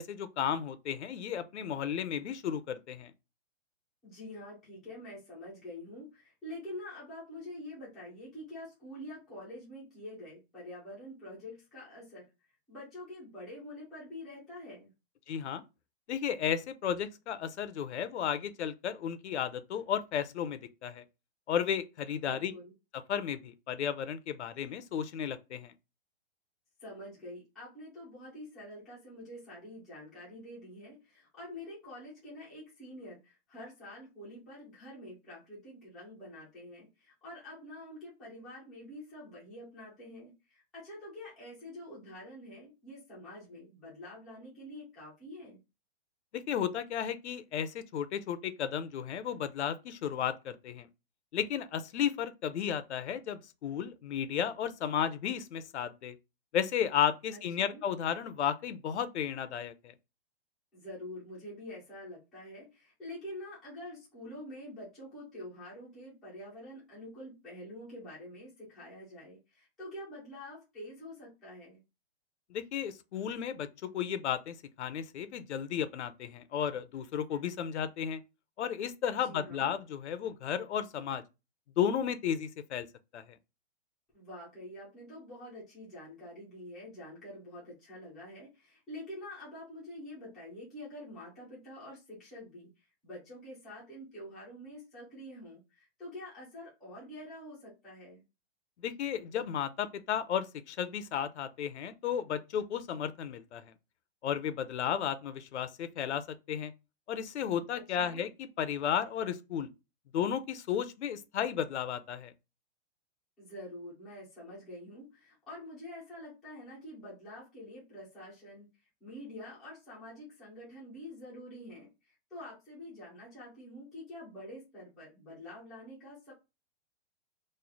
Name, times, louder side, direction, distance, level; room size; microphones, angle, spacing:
voice 1, 0.0-3.1 15.3-15.6 16.1-21.0 21.5-22.5 23.1-25.7 46.3-50.9 51.3-56.2 56.5-59.9 72.5-78.2 78.6-81.2 81.8-82.9 83.1-83.2 98.8-103.6 104.2-106.7 107.1-109.7 110.1-112.3, left 8 dB, 85° left, 0.6 m, -33 dB
voice 2, 4.0-12.2 12.7-14.9 22.2-22.7 26.8-45.6 57.3-57.8 60.7-71.8 79.2-79.7 84.1-98.2 107.7-108.2 113.4-118.7 119.0-126.3, left 1 dB, ahead, 0.3 m, -47 dB
3.1 x 2.1 x 3.7 m
hypercardioid pair, 160°, 34 cm